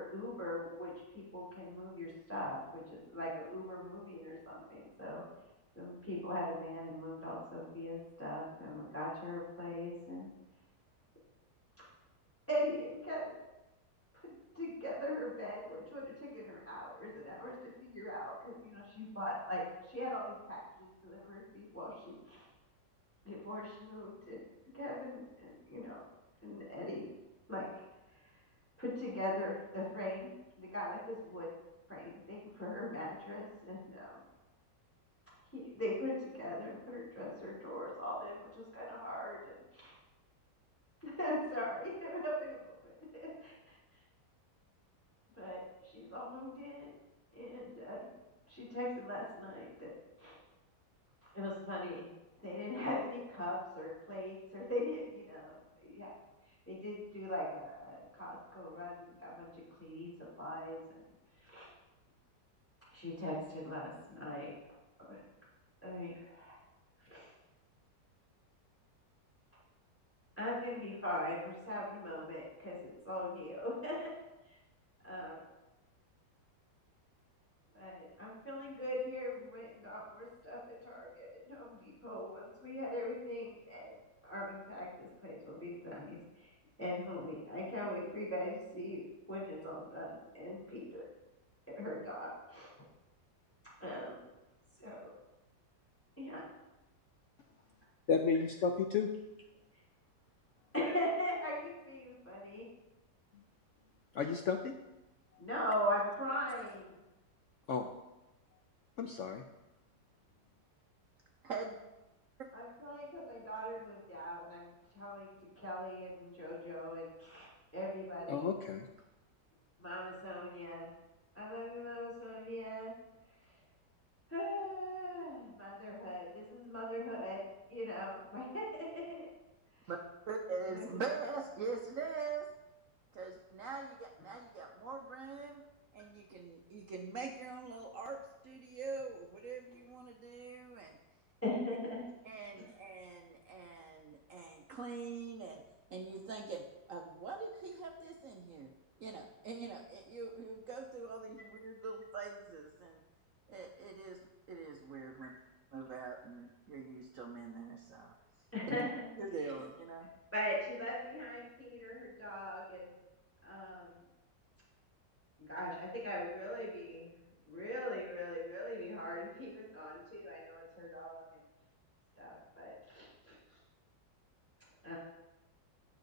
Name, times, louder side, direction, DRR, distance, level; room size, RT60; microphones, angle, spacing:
voice 1, 0.0-5.2 5.7-10.3 12.5-13.3 14.1-22.5 23.2-24.4 24.7-26.0 26.4-27.1 27.5-27.7 28.2-28.3 28.8-30.3 30.6-31.5 31.9-34.1 35.5-39.9 41.0-43.7 45.3-46.9 47.3-48.1 48.5-49.9 50.2-50.4 51.3-52.1 52.4-56.1 56.7-59.5 59.8-61.0 61.4-61.7 62.9-64.5 65.1-65.2 65.8-66.6 67.0-67.3 70.4-74.1 74.5-74.6 75.0-75.4 77.7-84.0 84.2-86.5 86.8-91.0 91.7-92.7 93.8-94.2 94.8-95.1 96.2-96.4 100.7-102.6 105.4-106.9 112.5-118.4 119.8-120.9 121.3-122.9 123.4-123.5 124.3-127.4 127.7-129.3 130.7-131.0 141.4-142.0 158.5-159.1 160.3-162.9 163.4-163.9 165.4-167.1 167.5-171.4 172.2-173.4 174.8-175.0, left 1 dB, 5° left, -7 dB, 3.2 m, -41 dB
voice 2, 98.1-99.1 104.1-104.7 105.3-105.4 107.7-107.9 109.0-109.4 118.3-118.9, left 5 dB, 75° left, 4 dB, 0.6 m, -33 dB
voice 3, 111.4-111.8 129.9-130.0 130.3-132.5 133.1-135.6 135.9-141.0 142.2-145.6 145.9-148.7 149.0-153.0 153.5-154.2 154.5-155.3 155.7-158.1 159.2-160.1, right 4 dB, 60° right, 3 dB, 0.9 m, -43 dB
10.0 x 6.8 x 3.9 m, 0.98 s
omnidirectional pair, 1.9 m